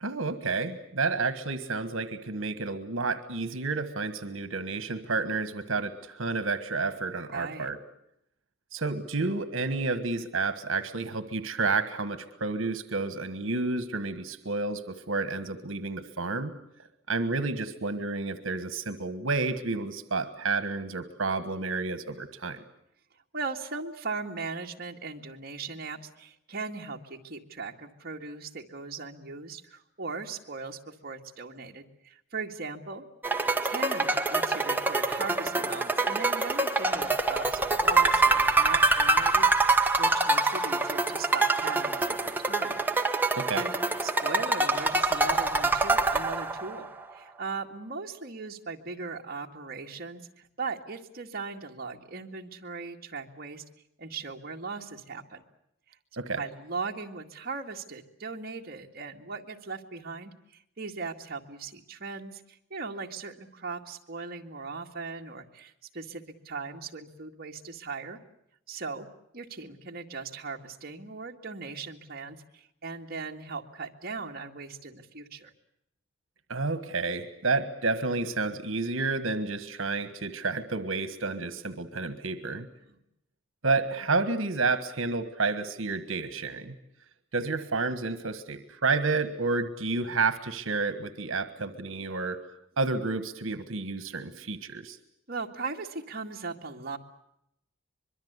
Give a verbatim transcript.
Oh, okay. That actually sounds like it could make it a lot easier to find some new donation partners without a ton of extra effort on our Right. part. So, do any of these apps actually help you track how much produce goes unused or maybe spoils before it ends up leaving the farm? I'm really just wondering if there's a simple way to be able to spot patterns or problem areas over time. Well, some farm management and donation apps can help you keep track of produce that goes unused or spoils before it's donated. For example, Tend lets you record harvest amounts and then notify you if crops are close or half donated, which makes it easier to spot patterns over time. Okay. And Spoiler Alert is another one too, another tool. Uh, mostly used by bigger operations, but it's designed to log inventory, track waste, and show where losses happen. So by Okay. logging what's harvested, donated, and what gets left behind, these apps help you see trends, you know, like certain crops spoiling more often or specific times when food waste is higher. So your team can adjust harvesting or donation plans and then help cut down on waste in the future. Okay, that definitely sounds easier than just trying to track the waste on just simple pen and paper. But how do these apps handle privacy or data sharing? Does your farm's info stay private, or do you have to share it with the app company or other groups to be able to use certain features? Well, privacy comes up a lot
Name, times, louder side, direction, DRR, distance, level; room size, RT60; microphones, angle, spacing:
voice 1, 0.0-7.8 8.7-16.5 17.1-22.6 43.4-43.6 56.2-56.4 76.5-82.7 83.6-86.7 87.3-92.4 92.8-95.0, right 3 dB, 80° right, 11 dB, 1.5 m, -30 dB
voice 2, 7.3-7.7 23.3-33.0 33.6-42.8 43.5-43.7 44.0-46.9 47.1-53.6 54.0-55.4 56.4-68.2 68.7-69.1 69.3-75.5 82.9-83.0 95.3-97.0, right 4 dB, 50° right, 1 dB, 2.0 m, -38 dB
sound 1, 33.2-46.9, right 3 dB, 10° right, 1.4 m, -25 dB
25.0 x 22.5 x 8.1 m, 0.78 s
head